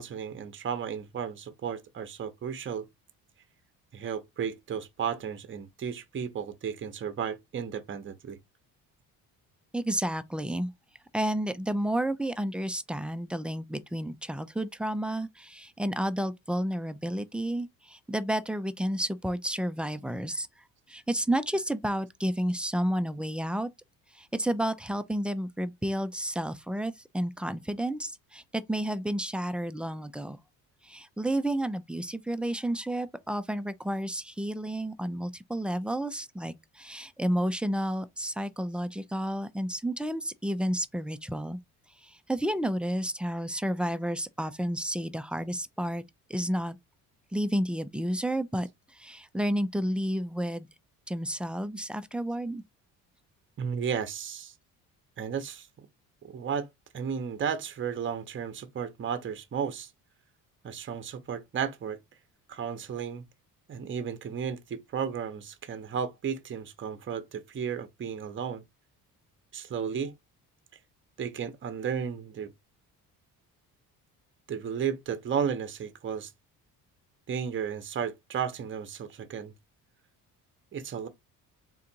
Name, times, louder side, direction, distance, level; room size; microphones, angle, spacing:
voice 1, 0.0-2.8 3.9-8.4 53.6-54.5 55.2-55.9 56.2-56.7 56.9-59.9 60.6-62.0 62.5-63.2 63.7-68.6 69.5-70.1 71.2-72.5 74.5-76.3 77.3-79.5 80.7-81.1, right 7 dB, 35° right, 0.8 m, -34 dB
voice 2, 9.7-10.7 11.1-20.5 20.9-23.7 24.1-30.4 30.8-41.6 42.0-46.0 46.3-46.8 47.3-50.7 51.1-52.6, right 1 dB, 5° right, 0.4 m, -31 dB
3.9 x 2.4 x 4.4 m
cardioid pair, 95°, 36 cm